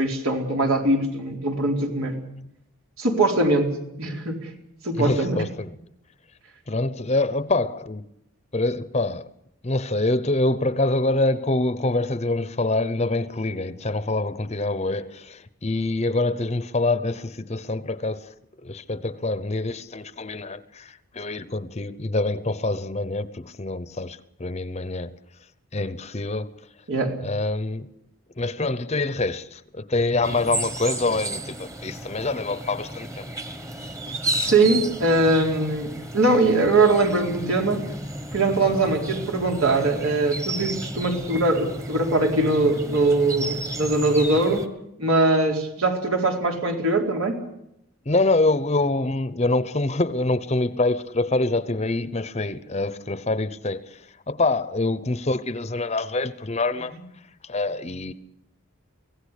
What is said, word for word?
estão, estão mais ativos, estão, estão prontos a comer. Supostamente. Supostamente. Pronto, é, opá, parece, pá, não sei, eu, tô, eu por acaso agora com a conversa que tivemos a falar, ainda bem que liguei, já não falava contigo à boia, e agora tens-me falado dessa situação, por acaso espetacular. Um dia destes temos que combinar eu ir contigo, ainda bem que não fazes de manhã, porque senão sabes que para mim de manhã é impossível. Yeah. Um, mas pronto, então e de resto? Tem, há mais alguma coisa ou é tipo, isso também já deve ocupar bastante tempo? Sim, um, não, e agora lembrando do tema, que já falámos há muito, ia-te perguntar, uh, tu dizes que costumas fotografar, fotografar aqui no, no, na zona do Douro, mas já fotografaste mais para o interior também? Não, não, eu, eu, eu, não costumo, eu não costumo ir para aí fotografar, eu já estive aí, mas foi a fotografar e gostei. Opa, eu começou aqui da zona de Aveiro, por norma, uh, e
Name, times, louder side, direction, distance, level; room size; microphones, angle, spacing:
voice 1, 0.0-2.2 3.0-4.5 4.8-5.4 26.9-27.2 34.4-37.8 38.3-44.7 45.0-47.4, right 2 dB, 80° right, 4.4 m, -22 dB
voice 2, 4.9-5.7 6.7-8.1 8.5-9.3 9.6-25.2 25.7-26.6 27.2-27.9 28.4-33.3 48.0-57.0 57.4-58.1, left 2 dB, 30° left, 0.8 m, -25 dB
sound 1, 30.2-44.7, right 1 dB, 15° right, 1.4 m, -33 dB
24.5 x 17.0 x 8.4 m
head